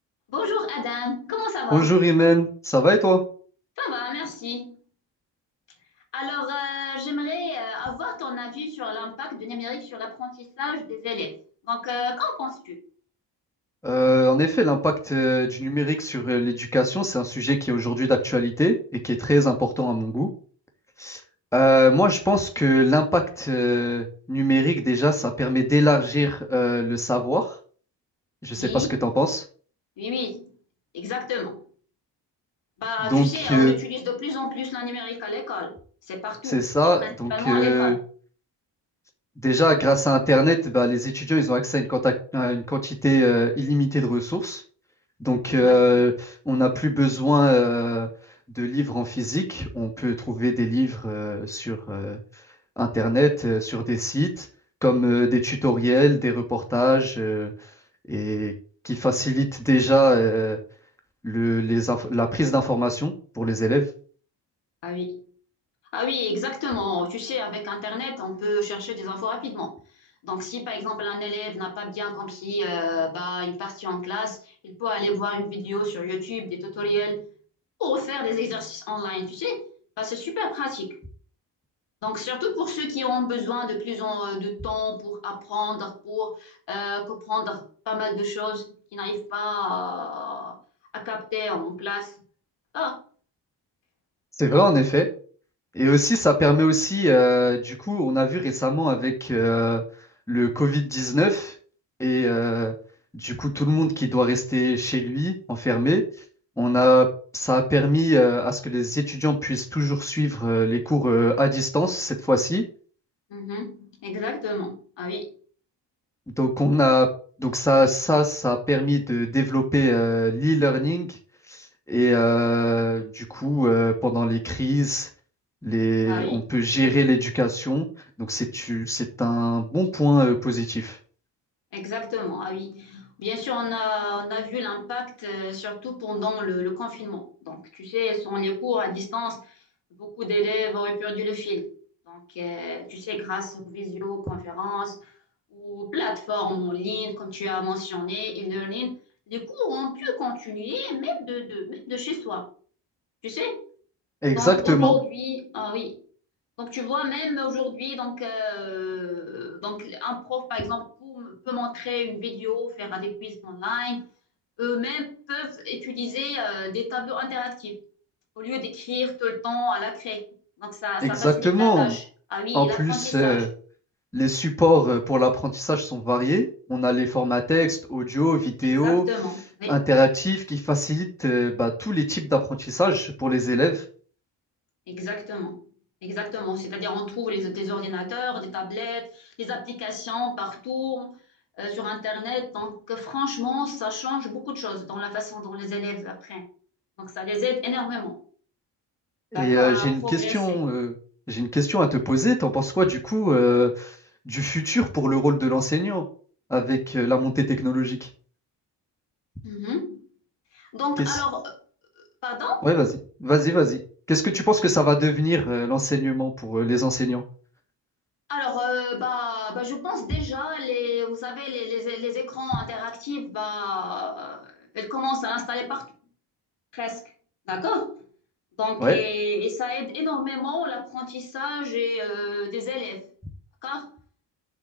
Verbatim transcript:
Bonjour Adam, comment ça va? Bonjour Imen, ça va et toi? Ça va, merci. Alors, euh, j'aimerais euh, avoir ton avis sur l'impact du numérique sur l'apprentissage des élèves. Donc, euh, qu'en penses-tu? Euh, en effet, l'impact euh, du numérique sur euh, l'éducation, c'est un sujet qui est aujourd'hui d'actualité et qui est très important à mon goût. Euh, moi, je pense que l'impact euh, numérique, déjà, ça permet d'élargir euh, le savoir. Je sais pas ce que Oui, tu en penses. oui, oui, exactement. Bah, tu sais, Donc, on euh, utilise de plus en plus le numérique à l'école. C'est c'est partout, et ça. Donc, principalement à l'école. euh, déjà, grâce à Internet, bah, les étudiants, ils ont accès à une, quanta- à une quantité euh, illimitée de ressources. Donc, Exactement. euh, on n'a plus besoin euh, de livres en physique. On peut trouver des livres euh, sur euh, Internet, euh, sur des sites, comme euh, des tutoriels, des reportages, euh, et qui facilitent déjà euh, le- les inf- la prise d'informations pour les élèves. Ah oui. Ah oui, exactement. Tu sais, avec Internet, on peut chercher des infos rapidement. Donc, si par exemple un élève n'a pas bien compris euh, bah, une partie en classe, il peut aller voir une vidéo sur YouTube, des tutoriels, ou faire des exercices online, tu sais. Bah, c'est super pratique. Donc, surtout pour ceux qui ont besoin de plus en, de temps pour apprendre, pour euh, comprendre pas mal de choses qui n'arrivent pas à, à capter en classe. Ah, C'est vrai, en effet. Et aussi, ça permet aussi, euh, du coup, on a vu récemment avec euh, le covid dix-neuf et euh, du coup, tout le monde qui doit rester chez lui, enfermé, on a, ça a permis euh, à ce que les étudiants puissent toujours suivre euh, les cours euh, à distance cette fois-ci. mhm, exactement. Ah oui. Donc, on a, donc ça, ça, ça a permis de développer euh, l'e-learning. Et euh, du coup, euh, pendant les crises, Ah les, on oui. peut gérer l'éducation. Donc, c'est tu- c'est un bon point euh, positif. Exactement, ah oui. Bien sûr, on a, on a vu l'impact euh, surtout pendant le, le confinement. Donc, tu sais, sans les cours à distance, beaucoup d'élèves auraient perdu le fil. Donc, euh, tu sais, grâce aux visioconférences ou plateformes en ligne, comme tu as mentionné, e-learning, les cours ont pu continuer même de, de, même de chez soi. Tu sais? Donc, Exactement. aujourd'hui, ah oui, donc tu vois, même aujourd'hui, donc, euh, donc un prof, par exemple, peut, peut montrer une vidéo, faire des quiz online. Eux-mêmes peuvent utiliser euh, des tableaux interactifs au lieu d'écrire tout le temps à la craie. Donc ça, ça facilite la Exactement. tâche. Ah oui, En plus, euh, l'apprentissage. les supports euh, pour l'apprentissage sont variés. On a les formats texte, audio, vidéo, Exactement. Oui, interactifs qui facilitent euh, bah, tous les types d'apprentissage pour les élèves. exactement. Exactement. C'est-à-dire, on trouve les, des ordinateurs, des tablettes, des applications partout euh, sur Internet. Donc, franchement, ça change beaucoup de choses dans la façon dont les élèves apprennent. Donc, ça les aide énormément Et euh, j'ai à une progresser. question, euh, j'ai une question à te poser. T'en penses quoi du coup euh, du futur pour le rôle de l'enseignant avec euh, la montée technologique? Mhm. Donc, Qu'est-ce- alors, euh, pardon? Ouais, vas-y, vas-y, vas-y. Qu'est-ce que tu penses que ça va devenir euh, l'enseignement pour euh, les enseignants? Alors, euh, bah, bah, je pense déjà, les, vous savez, les, les- les écrans interactifs, bah, euh, elles commencent à l'installer partout, presque. D'accord? Donc, Ouais, et, et ça aide énormément l'apprentissage et, euh, des élèves. D'accord?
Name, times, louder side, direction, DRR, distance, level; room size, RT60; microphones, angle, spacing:
voice 1, 0.3-1.9 3.8-4.8 6.1-11.4 11.6-12.8 28.5-29.1 30.0-30.5 30.9-31.6 32.8-35.7 36.1-36.6 37.0-38.0 45.6-46.1 64.8-65.2 65.9-69.8 70.2-77.2 77.8-79.6 80.0-81.0 82.0-88.7 88.9-90.6 90.9-92.1 92.7-93.0 113.3-115.3 126.1-126.5 131.7-139.5 140.0-141.7 142.1-145.1 145.5-149.0 149.3-152.4 153.2-153.6 154.4-156.0 156.6-164.1 164.6-167.8 168.4-170.2 170.6-172.0 172.3-173.4 178.6-179.8 184.9-185.6 186.0-191.1 191.6-196.4 197.0-198.2 199.3-200.6 209.4-210.0 210.5-211.5 212.2-212.7 218.3-225.8 226.7-227.0 227.5-227.9 228.6-233.1 233.6-233.9, left 4 dB, 80° left, 1 dB, 4.0 m, -29 dB
voice 2, 1.7-3.2 13.8-18.7 19.0-20.3 21.0-21.2 21.5-27.6 28.4-29.4 33.0-33.7 36.4-38.0 39.4-44.6 45.2-48.1 48.6-52.2 52.8-54.5 54.8-57.5 58.1-58.5 58.8-60.6 61.2-63.8 94.4-95.1 95.7-99.8 100.3-101.6 102.0-102.7 103.1-106.0 106.6-107.1 107.3-112.6 116.4-117.1 117.4-121.2 121.5-125.1 125.6-127.9 128.2-131.0 154.2-154.9 171.0-172.0 172.5-173.5 174.1-179.0 179.7-183.8 199.3-200.9 201.3-204.0 204.3-206.0 206.5-208.1 211.1-211.2 212.6-212.9 213.2-213.8 214.1-217.2 228.8-229.0, equal, 5° left, 4 dB, 2.4 m, -22 dB
7.5 x 5.9 x 6.3 m, 0.42 s
cardioid pair, 110°, 43 cm